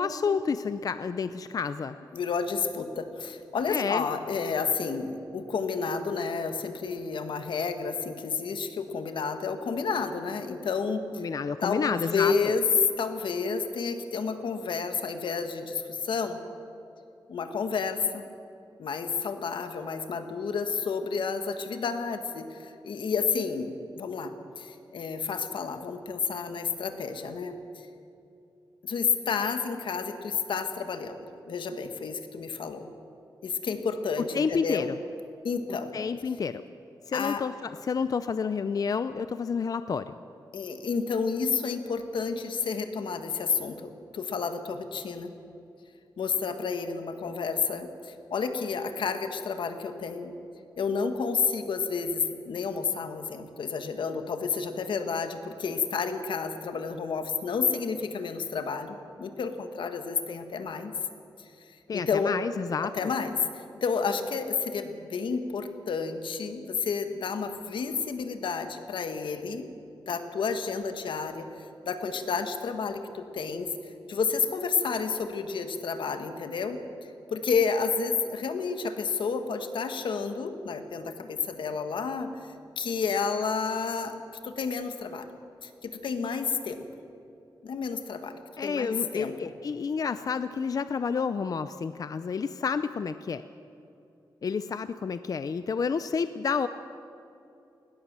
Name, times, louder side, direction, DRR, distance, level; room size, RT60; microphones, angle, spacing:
voice 1, 0.0-2.0 3.7-4.1 11.2-12.6 34.3-35.0 35.9-36.6 37.1-40.2 61.9-63.1 88.6-93.4 94.4-96.7, left 5 dB, 50° left, 12 dB, 0.5 m, -30 dB
voice 2, 2.1-11.2 11.6-12.6 13.0-16.4 17.3-18.2 18.8-27.9 28.8-31.2 31.4-32.9 33.4-34.9 35.4-35.9 37.1-37.4 40.5-45.3 46.2-50.3 50.8-60.9 61.4-61.5 61.9-62.4 62.9-69.7 70.1-76.8 77.3-84.2 84.4-85.3 85.6-86.9 87.6-89.3, left 5 dB, 85° left, 7 dB, 1.6 m, -30 dB
19.5 x 19.0 x 7.5 m, 2.8 s
wide cardioid pair, 130°, 8 cm